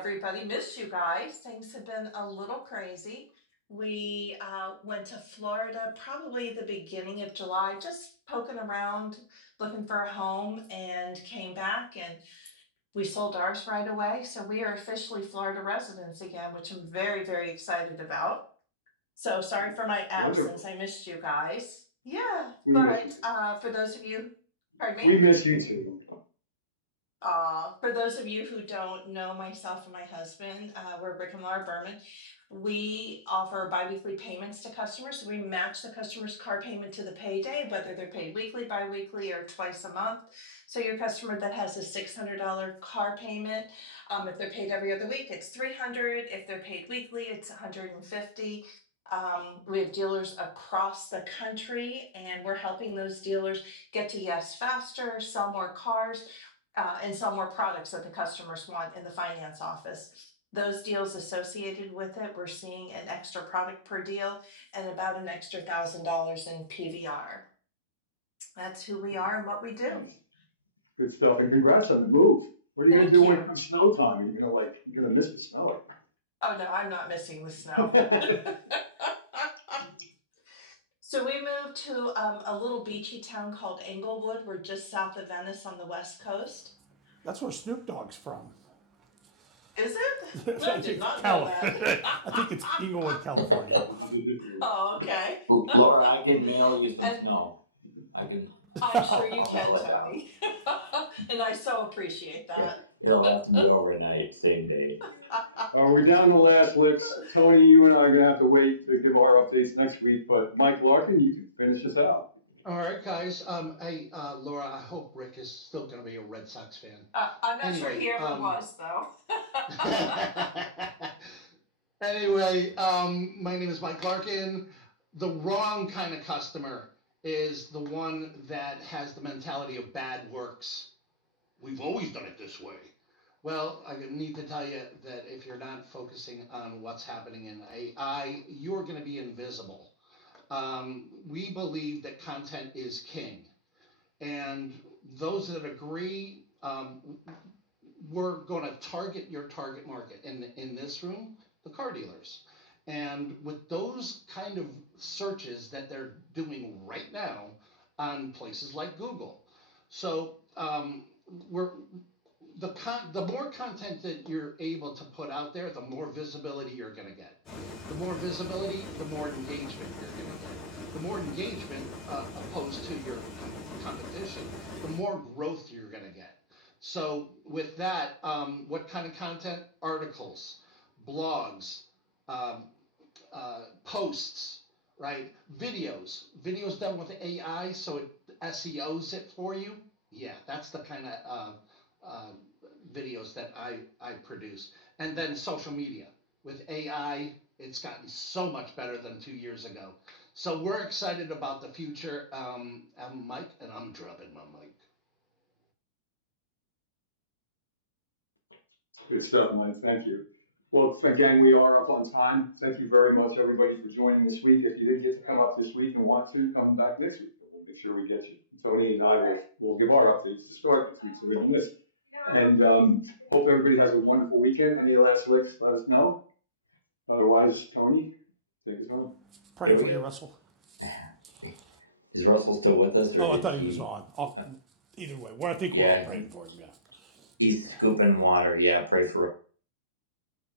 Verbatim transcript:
Everybody missed you guys. Things have been a little crazy. We uh, went to Florida probably the beginning of July, just poking around, looking for a home, and came back and we sold ours right away. So we are officially Florida residents again, which I'm very, very excited about. So sorry for my absence. I missed you guys. Yeah, we but uh, for those of you, pardon me? We miss you too. Uh, for those of you who don't know myself and my husband, uh, we're Rick and Laura Berman. We offer biweekly payments to customers. So we match the customer's car payment to the payday, whether they're paid weekly, biweekly, or twice a month. So your customer that has a six hundred dollars car payment, um, if they're paid every other week, it's three hundred dollars. If they're paid weekly, it's one hundred fifty dollars. Um, we have dealers across the country, and we're helping those dealers get to yes faster, sell more cars, uh, and sell more products that the customers want in the finance office. Those deals associated with it, we're seeing an extra product per deal and about an extra one thousand dollars in P V R. That's who we are and what we do. Good stuff, and congrats on the move. What are you going to do when it's snow time? Are you going to like, you're going to miss the snow? Oh no, I'm not missing the snow. So we moved to um, a little beachy town called Englewood. We're just south of Venice on the west coast. That's where Snoop Dogg's from. Is it? I did not know that. I think it's Englewood, California. Oh, okay. Laura, I can mail you some snow. I can. I'm sure you can, Tony. And I so appreciate that. It'll have to be overnight, same day. Uh, we're down to the last licks. Tony, you and I are going to have to wait to give our updates next week, but Mike Larkin, you can finish us out. All right, guys. Um, hey, uh, Laura, I hope Rick is still going to be a Red Sox fan. Uh, I'm not anyway, sure he ever um, was, though. Anyway, um, my name is Mike Larkin. The wrong kind of customer is the one that has the mentality of bad works. We've always done it this way. Well, I need to tell you that if you're not focusing on what's happening in A I, you're going to be invisible. Um, we believe that content is king. And those that agree, um, we're going to target your target market in, in this room, the car dealers. And with those kind of searches that they're doing right now on places like Google. So um, we're, the, con the more content that you're able to put out there, the more visibility you're going to get. The more visibility, the more engagement you're going to get. The more engagement uh, opposed to your competition, the more growth you're going to get. So with that, um, what kind of content? Articles, blogs, um, uh, posts, right? Videos. Videos done with A I, so it S E Os it for you. Yeah, that's the kind of uh, uh, videos that I, I produce. And then social media. With A I, it's gotten so much better than two years ago. So we're excited about the future. Um, I'm Mike, and I'm dropping my mic. Good stuff, Mike. Thank you. Well, again, we are up on time. Thank you very much, everybody, for joining this week. If you didn't get to come up this week and want to, come back next week. We'll make sure we get you. Tony and I will will give our updates to start this week, so we don't miss it. And um, hope everybody has a wonderful weekend. Any last licks, let us know. Otherwise, Tony, take us home. Pray for you, Russell. Is Russell still with us? Or oh, I thought he was on. I'll, either way, well, I think we're yeah. all praying for him. Yeah. He's scooping water. Yeah, pray for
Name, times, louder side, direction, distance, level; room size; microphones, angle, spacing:
voice 1, 0.0-3.2 3.7-12.5 12.9-18.4 19.2-24.3 24.8-25.1 27.2-48.8 49.1-56.5 56.7-67.4 68.6-70.0 72.9-73.4 76.4-77.9 78.2-78.3 78.7-79.8 80.5-80.7 81.0-86.6 89.8-91.7 92.0-93.2 94.4-95.4 95.7-96.1 96.4-96.7 97.0-97.2 98.8-102.7 103.2-103.6 105.3-105.7 107.0-107.5 117.1-120.4, left 2 dB, 50° left, 1.3 m, -33 dB
voice 2, 25.0-26.0 69.9-70.0 71.0-72.4 72.8-74.7 74.9-75.8 77.9-78.0 94.3-94.6 96.3-96.4 105.7-111.3 111.6-112.2 209.1-210.2 210.7-217.3 217.5-218.2 218.6-221.7 222.1-223.0 223.3-226.1 227.1-228.0 228.7-229.1, left 1 dB, 85° left, 0.4 m, -22 dB
voice 3, 87.4-88.5 90.5-91.0 91.2-92.1 92.3-92.5 92.8-93.6 98.9-99.2 229.6-230.1 231.5-231.6 233.2-234.6 235.0-236.7, right 5 dB, 25° right, 0.4 m, -32 dB
voice 4, 93.4-93.8 95.5-97.5 98.1-98.5 99.1-99.2 99.5-100.0 102.6-102.7 103.0-105.0 229.7-230.0 230.8-231.1 231.4-231.5 232.1-233.8 235.7-236.2 237.4-239.3, equal, 85° right, 0.5 m, -24 dB
voice 5, 112.6-117.0 117.6-118.5 119.7-121.6 122.0-124.9 125.1-126.8 127.2-130.9 131.6-132.9 133.4-143.5 144.2-147.5 148.0-151.3 151.7-157.5 158.0-162.0 162.4-181.8 182.3-182.7 183.1-184.6 185.0-188.1 188.4-189.8 190.1-192.4 192.8-196.1 196.4-197.3 197.6-204.7, equal, ahead, 1.2 m, -36 dB
sound 1, 167.4-175.0, left 2 dB, 25° left, 1.4 m, -41 dB
4.1 x 2.2 x 2.7 m
figure-of-eight pair, 90°, 0 cm